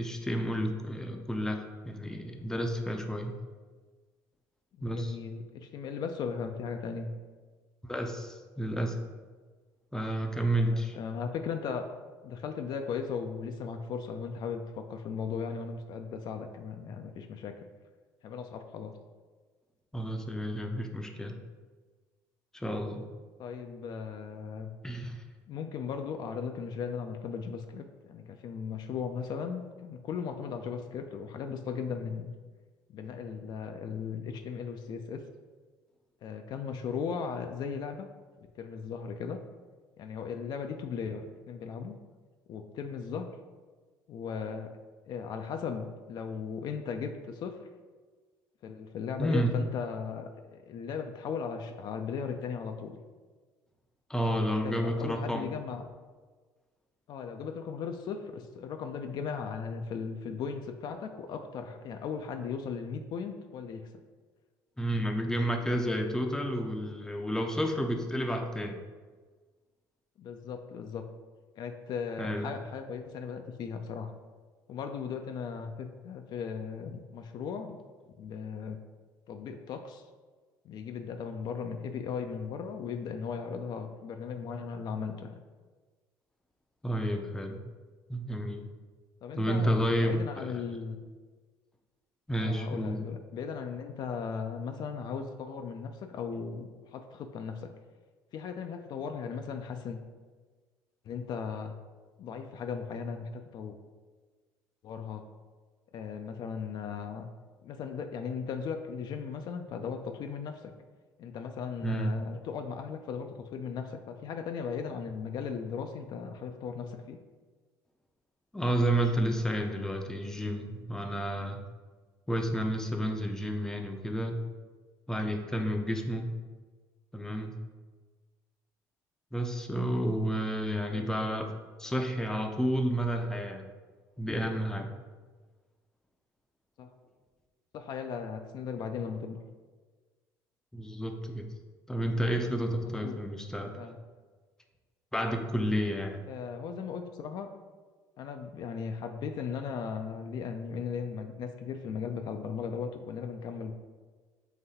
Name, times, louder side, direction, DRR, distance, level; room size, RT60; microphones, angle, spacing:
voice 1, 0.0-3.3 4.8-5.2 7.8-9.0 9.9-11.0 19.9-21.4 22.5-23.1 24.8-25.2 49.2-49.5 54.1-55.5 64.8-68.8 72.2-72.5 86.8-87.6 88.1-88.7 89.4-90.5 92.3-93.0 111.8-112.2 118.5-121.6 122.3-124.4 125.1-126.3 127.1-127.5 129.3-131.5 131.8-133.7 134.2-134.9 140.7-141.5 141.9-143.7 145.1-146.2, equal, 5° left, 3 dB, 0.5 m, -31 dB
voice 2, 4.7-7.1 10.5-11.9 12.2-17.5 18.2-18.9 23.4-24.7 25.5-32.3 32.9-35.2 36.2-38.1 38.6-39.4 40.0-42.0 42.5-43.3 44.1-44.7 45.1-47.6 48.6-53.0 54.4-55.8 57.1-63.9 70.2-71.0 71.6-74.1 74.7-77.8 78.2-78.8 79.3-80.0 80.6-85.4 89.2-91.0 92.3-97.7 98.3-100.0 101.0-101.7 102.2-103.8 104.8-105.2 105.9-107.3 107.6-110.7 111.2-117.2 130.9-131.1 136.8-136.9 137.7-139.4 142.8-143.2 143.8-144.0 146.2-147.5 148.2-153.7, left 6 dB, 55° left, 6 dB, 0.4 m, -37 dB
3.9 x 2.6 x 4.1 m, 1.4 s
supercardioid pair, 80°, 8 cm